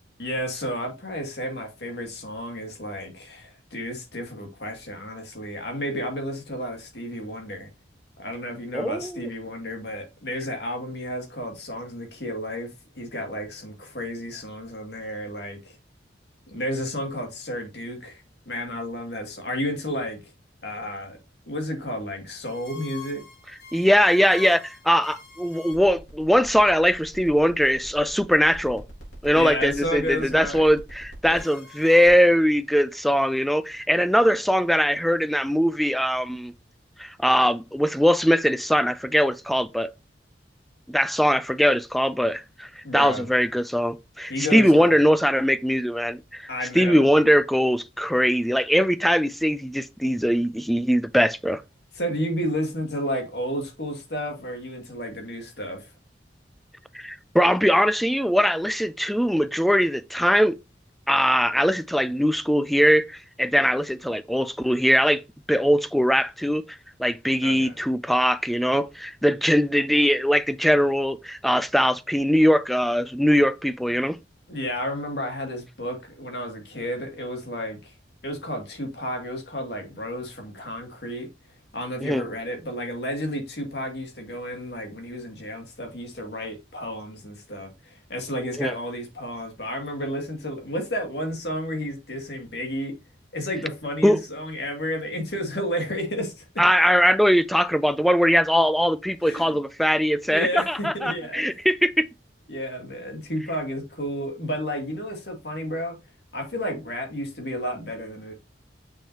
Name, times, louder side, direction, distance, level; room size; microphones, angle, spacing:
voice 1, 0.2-7.7 8.2-15.8 16.5-20.2 20.6-21.2 21.4-23.2 29.3-30.7 31.2-31.4 42.8-43.3 44.3-45.0 46.5-47.1 51.9-55.9 67.4-67.8 74.5-77.9 78.2-81.3 81.7-92.9 93.3-96.6 99.2-99.6 100.3-101.6 102.5-106.0 106.3-108.3, equal, 65° left, 2.4 m, -32 dB
voice 2, 8.7-9.1 23.7-28.8 29.2-36.5 37.0-39.9 40.9-46.5 46.7-51.6 56.9-60.5 61.1-65.2 65.5-74.2 82.0-82.2 88.6-88.7 94.0-94.2 96.6-102.1, equal, ahead, 0.4 m, -21 dB
sound 1, 22.4-32.3, left 2 dB, 80° left, 4.1 m, -45 dB
6.6 x 6.1 x 2.8 m
head